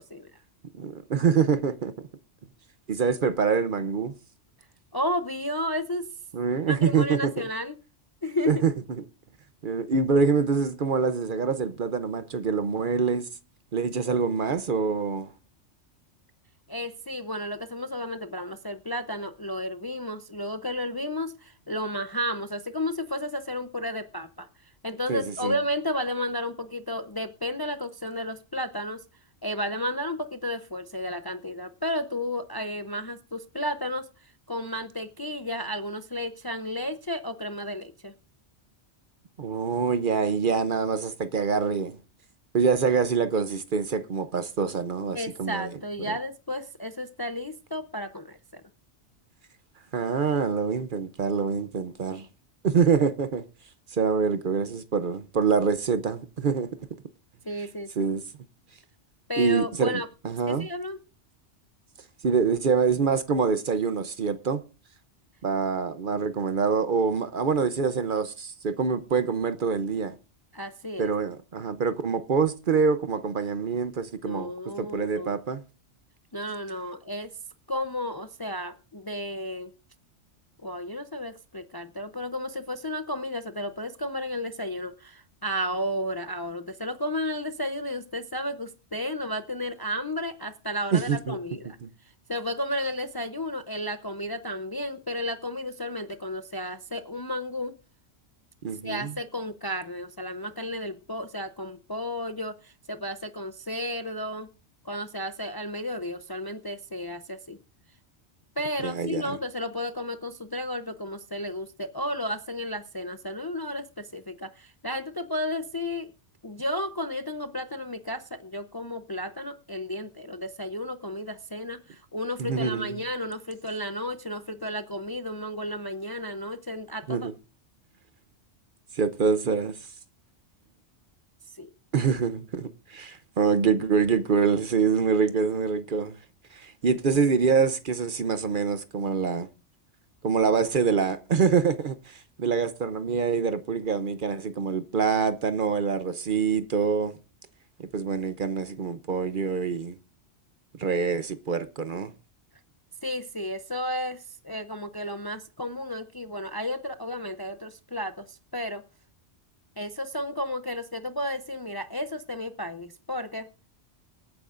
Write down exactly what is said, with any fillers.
cocinar. ¿Y sabes preparar el mangú? Obvio, eso es patrimonio nacional. Y por ejemplo, entonces, ¿cómo lo haces? ¿Agarras el plátano macho que lo mueles? ¿Le echas algo más o...? Eh, sí, bueno, lo que hacemos obviamente para no hacer plátano, lo hervimos, luego que lo hervimos, lo majamos, así como si fueses a hacer un puré de papa. Sí, Entonces, sí, sí. obviamente va a demandar un poquito, depende de la cocción de los plátanos, eh, va a demandar un poquito de fuerza y de la cantidad, pero tú eh, majas tus plátanos con mantequilla, algunos le echan leche o crema de leche. Oh, ya, y ya nada más hasta que agarre, pues ya se haga así la consistencia como pastosa, ¿no? Así como de... Exacto, y ya después eso está listo para comérselo. Ah, lo voy a intentar, lo voy a intentar. Será muy rico, gracias por, por la receta. Sí, sí, sí. Sí, sí. Y, Pero ser- bueno, sí, ajá. sí, hablo. Sí, de- decía, es más como desayuno, ¿cierto? Va más recomendado. O, ma- ah, bueno, decías en los, se come, puede comer todo el día. Así es. Pero, eh, ajá, pero como postre o como acompañamiento, así como justo puré de No, papa. no, no, no, es como, o sea, de, wow, yo no sabía explicártelo, pero como si fuese una comida, o sea, te lo puedes comer en el desayuno. Ahora, ahora, usted se lo come en el desayuno y usted sabe que usted no va a tener hambre hasta la hora de la comida. Se lo puede comer en el desayuno, en la comida también, pero en la comida usualmente cuando se hace un mangú, se Ujú. hace con carne, o sea, la misma carne del pollo, o sea, con pollo, se puede hacer con cerdo, cuando se hace al mediodía, usualmente se hace así. Pero Ya, si no, ya. que se lo puede comer con su tres golpes como a usted le guste, o lo hacen en la cena, o sea, no hay una hora específica. La gente te puede decir, yo cuando yo tengo plátano en mi casa, yo como plátano el día entero, desayuno, comida, cena, uno frito en la mañana, uno frito en la noche, uno frito en la comida, un mango en la mañana, noche, a todo. Sí, a todas horas. Sí. Oh, qué cool, qué cool. Sí, es muy rico, es muy rico. Y entonces dirías que eso sí más o menos como la, como la base de la, de la gastronomía y de República Dominicana, así como el plátano, el arrocito, y pues bueno, y carne así como pollo y res y puerco, ¿no? Sí, sí, eso es eh, como que lo más común aquí. Bueno, hay otro, obviamente hay otros platos, pero esos son como que los que te puedo decir, mira, esos de mi país, porque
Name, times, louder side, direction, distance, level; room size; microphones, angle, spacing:
voice 1, 0.8-2.1 2.9-4.1 6.3-7.5 8.5-8.7 9.6-13.3 13.7-15.3 25.1-25.5 39.4-42.0 42.5-45.7 49.9-52.3 52.6-53.4 53.9-56.7 58.0-58.2 59.4-60.7 62.2-64.6 65.4-70.2 71.0-74.5 74.8-75.6 90.9-91.4 91.8-91.9 98.6-99.1 108.8-109.4 122.4-123.0 127.1-127.3 128.9-129.8 131.9-136.2 136.5-139.5 140.2-147.1 147.8-150.0 150.8-152.1, right 5 dB, 50° right, 0.8 m, -25 dB
voice 2, 4.9-6.1 6.7-7.8 8.2-8.6 16.7-24.5 24.8-29.0 29.4-38.1 45.1-48.6 57.4-58.1 59.3-60.1 60.5-61.0 70.5-71.1 74.2-75.3 76.3-77.3 77.7-79.7 80.6-91.8 92.3-97.7 98.8-104.5 104.8-107.6 108.6-116.1 116.4-127.3 131.6-131.7 153.0-158.8 159.8-163.5, left 1 dB, 30° left, 0.5 m, -32 dB
25.0 x 9.3 x 2.5 m
omnidirectional pair, 1.2 m